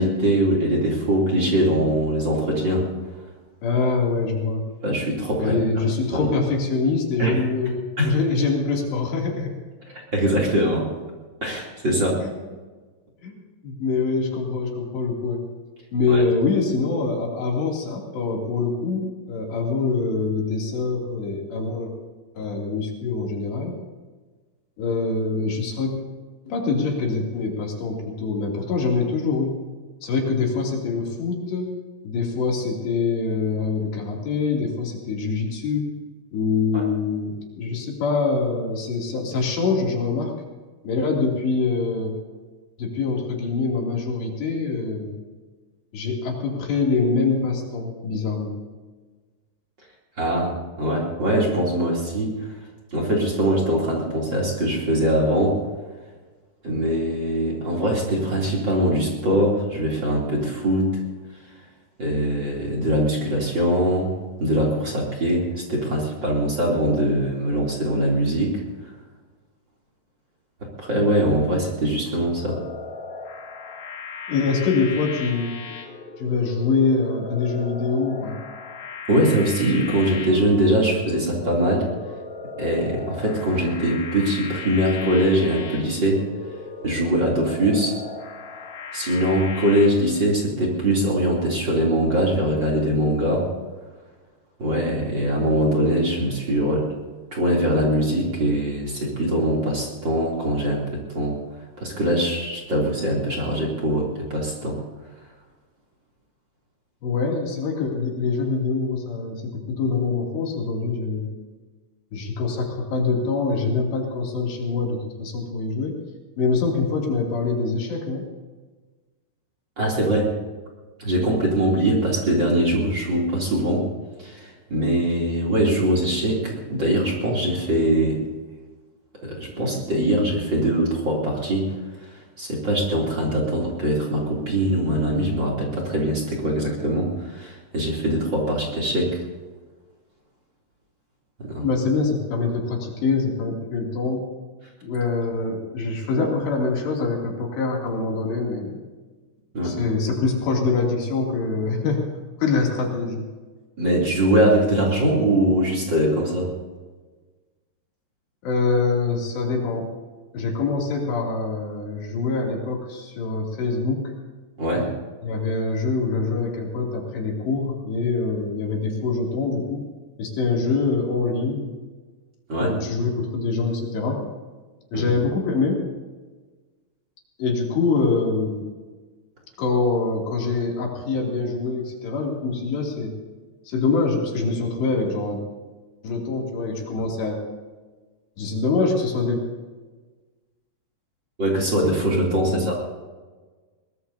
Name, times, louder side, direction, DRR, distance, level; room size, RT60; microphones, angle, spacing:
voice 1, 0.0-2.9 4.8-5.6 6.1-6.3 7.2-7.3 8.0-8.1 9.9-10.9 11.4-12.2 16.1-16.2 36.7-36.8 50.2-50.5 50.8-52.4 52.9-55.6 56.6-61.0 62.0-64.1 64.4-68.6 70.8-72.6 79.1-81.9 82.6-86.2 86.8-88.0 88.9-93.5 94.6-96.9 97.3-101.4 101.8-104.8 119.8-120.3 121.0-123.8 124.2-128.2 129.2-131.7 132.4-139.2 141.4-141.6 146.2-146.3 149.5-149.8 153.8-156.5 164.6-164.9 172.5-172.7 174.9-175.1 191.4-192.8, right 1 dB, 30° right, -1 dB, 3.3 m, -22 dB
voice 2, 3.6-4.7 5.4-9.5 12.2-12.4 13.2-13.4 13.6-15.4 15.9-21.9 22.4-23.7 24.8-25.9 26.5-29.6 30.0-31.7 32.0-35.9 36.3-40.3 40.8-42.2 42.8-45.2 45.9-48.5 74.3-75.5 76.2-78.4 107.0-111.3 112.1-116.0 116.4-118.3 141.6-144.2 144.8-148.8 149.6-152.1 152.4-153.3 158.4-159.9 160.3-164.1 165.2-169.8 170.2-171.7 172.6-174.2 174.9-175.9 177.4-178.6 179.6-183.2 183.7-185.4 186.0-187.4 188.4-189.4 192.5-192.6, left 4 dB, 90° left, -1 dB, 5.1 m, -24 dB
sound 1, 72.4-89.9, left 4 dB, 65° left, 3.4 m, -37 dB
22.5 x 20.0 x 2.8 m, 1.3 s
omnidirectional pair, 4.8 m